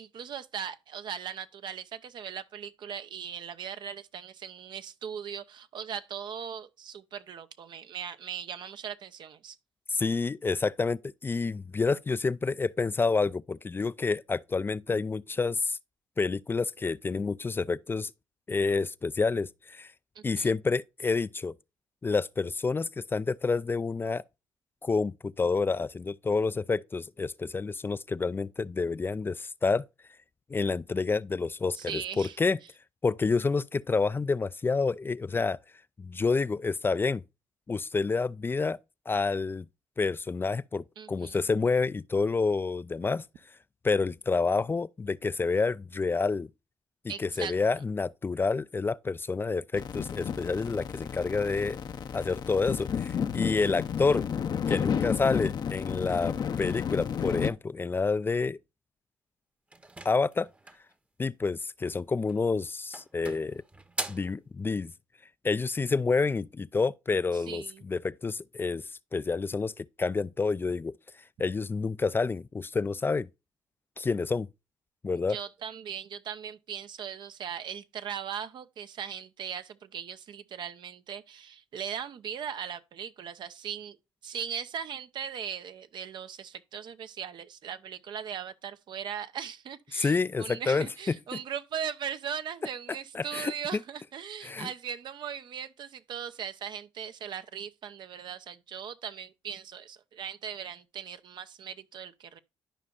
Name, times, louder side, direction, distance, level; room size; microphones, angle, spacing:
voice 1, 0.0-9.6 20.1-20.5 31.8-32.4 41.0-41.4 47.1-47.8 67.3-67.8 75.3-84.0 84.2-102.4, right 8 dB, 65° right, 0.8 m, -39 dB
voice 2, 9.9-15.8 16.2-18.1 18.5-19.9 20.2-21.5 22.0-24.2 24.8-29.8 30.5-32.6 33.0-35.6 36.0-37.2 37.7-38.8 39.1-39.7 40.0-43.2 43.8-46.5 47.2-51.8 52.1-54.3 54.7-58.6 60.0-60.5 61.2-63.6 64.1-64.9 65.4-70.9 71.4-73.3 74.0-74.5 75.0-75.4 89.9-91.2 93.1-93.5 94.4-94.7, left 4 dB, 25° left, 0.3 m, -28 dB
sound 1, 49.7-57.5, left 7 dB, 55° left, 0.7 m, -32 dB
sound 2, 59.7-60.9 62.2-62.6 62.9-64.4, right 1 dB, 15° right, 0.9 m, -40 dB
12.5 x 5.2 x 2.4 m
supercardioid pair, 65°, 8 cm